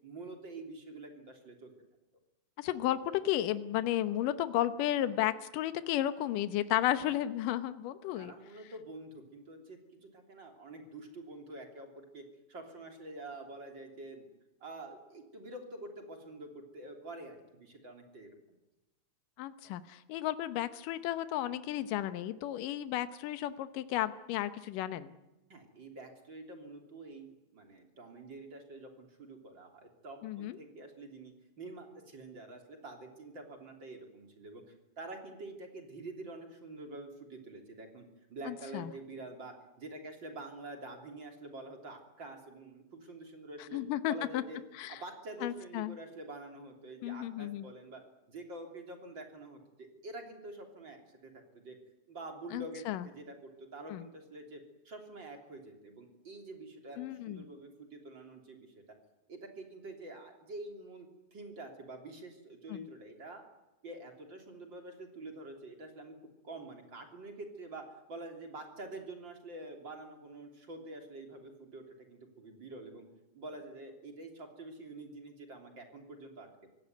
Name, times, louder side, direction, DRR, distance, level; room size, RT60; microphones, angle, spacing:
voice 1, 0.0-1.7 7.0-7.2 8.2-14.3 14.6-18.4 25.5-34.6 35.0-43.8 44.1-44.6 44.9-48.0 48.3-51.8 52.1-57.0 57.2-58.8 59.3-63.4 63.8-66.2 66.4-73.1 73.3-76.7, right 2 dB, 35° right, 3 dB, 3.7 m, -47 dB
voice 2, 2.6-8.3 19.4-25.1 30.2-30.6 38.5-38.9 43.7-44.4 44.8-45.0 45.4-45.9 47.0-47.7 52.5-53.1 53.9-54.1 57.0-57.4 62.7-62.8, left 13 dB, 85° left, 11 dB, 2.6 m, -33 dB
25.5 x 17.0 x 9.4 m, 1.0 s
omnidirectional pair, 3.8 m